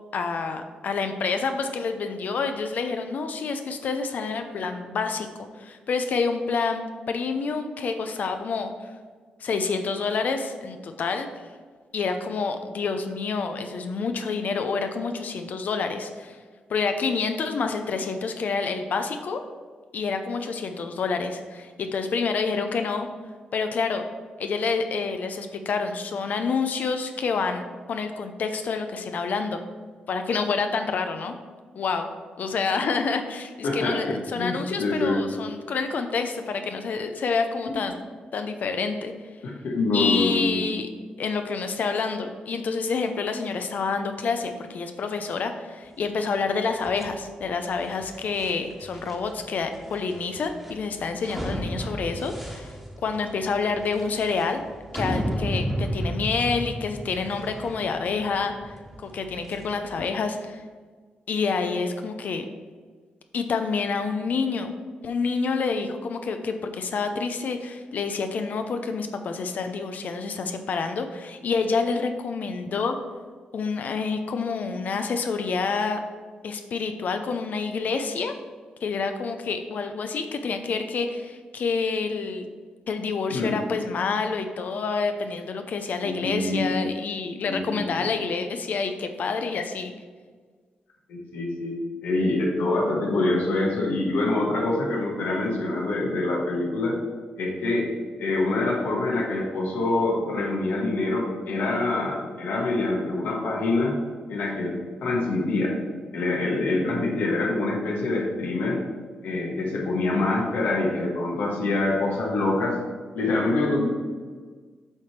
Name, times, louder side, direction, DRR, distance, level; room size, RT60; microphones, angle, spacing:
voice 1, 0.1-8.9 9.4-11.3 11.9-16.4 16.7-19.4 19.9-23.1 23.5-24.0 24.4-29.6 30.1-31.3 31.7-32.1 32.4-38.0 38.3-39.1 39.9-40.9 41.2-52.7 53.0-54.6 54.9-60.6 61.3-62.4 63.3-64.7 65.0-73.0 73.5-76.0 76.4-78.3 78.8-82.5 82.9-89.9, left 4 dB, 65° left, 7 dB, 0.6 m, -28 dB
voice 2, 33.6-35.2 37.7-37.8 39.4-40.6 83.3-83.6 86.0-86.7 87.5-88.1 91.1-96.9 97.4-97.9 98.2-104.0 104.3-104.7 105.0-105.7 106.1-108.8 109.2-112.8 113.1-113.9, left 2 dB, 85° left, -2 dB, 1.3 m, -25 dB
sound 1, 46.8-60.1, equal, 5° right, 1.4 m, -34 dB
7.4 x 3.3 x 5.8 m, 1.5 s
cardioid pair, 80°, 3 cm